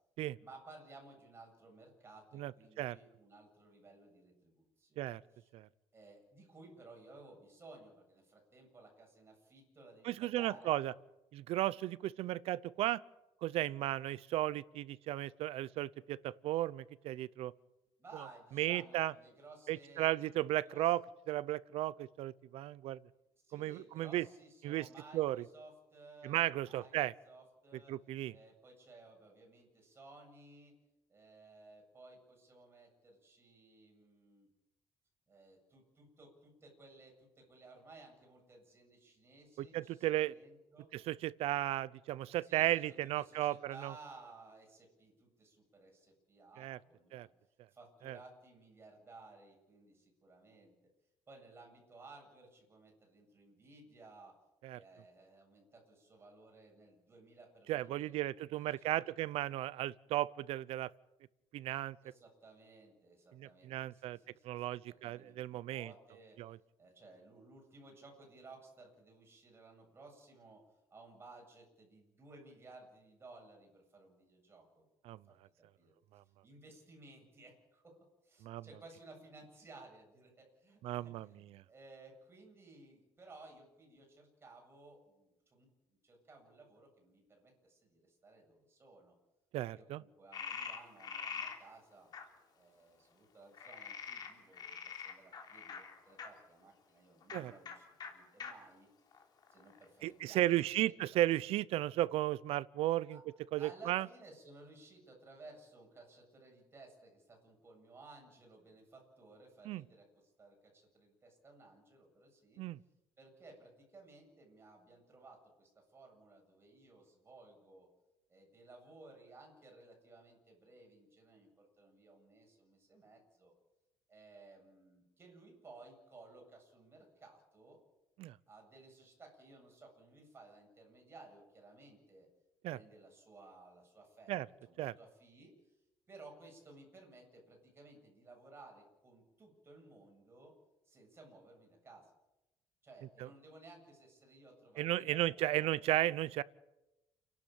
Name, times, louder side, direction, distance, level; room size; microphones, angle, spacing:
voice 1, 0.4-5.5 5.9-10.9 18.0-20.3 20.6-20.9 23.4-26.9 27.2-28.0 28.3-30.7 31.1-34.5 35.3-40.9 42.4-47.3 47.7-50.7 51.3-54.4 54.7-59.2 62.0-66.4 66.8-70.6 70.9-74.8 75.3-75.9 76.2-78.0 78.2-89.2 89.7-92.1 92.5-97.8 98.1-98.9 99.5-101.2 103.1-103.2 103.6-112.6 113.2-117.9 118.3-123.5 124.1-127.8 128.5-132.3 132.7-135.8 136.1-140.6 140.8-142.1 142.8-145.7, right 3 dB, 25° right, 8.0 m, -58 dB
voice 2, 10.0-10.9 11.3-13.0 13.4-17.5 18.6-19.1 19.7-21.0 21.3-23.0 23.5-24.2 24.6-24.9 25.1-25.4 26.2-27.1 27.9-28.3 39.6-40.3 40.9-43.9 46.6-46.8 47.1-47.3 48.1-48.2 54.6-54.8 57.7-60.9 61.5-62.0 63.3-64.2 64.4-65.9 66.4-66.6 75.0-75.2 76.1-76.2 78.4-78.6 80.8-81.3 89.5-90.0 97.3-97.5 100.0-103.2 103.5-104.1 109.7-109.8 112.6-112.8 128.2-128.3 132.6-132.8 134.3-134.5 134.8-134.9 143.2-143.3 144.8-146.4, right 15 dB, 70° right, 0.7 m, -35 dB
Frog, 90.3-91.6 92.1-92.2 93.5-96.3 97.2-97.4 97.6-97.7 98.0-98.1 98.4-98.5 99.1-99.8, left 6 dB, 40° left, 3.7 m, -44 dB
29.5 x 12.0 x 8.7 m
cardioid pair, 140°, 10 cm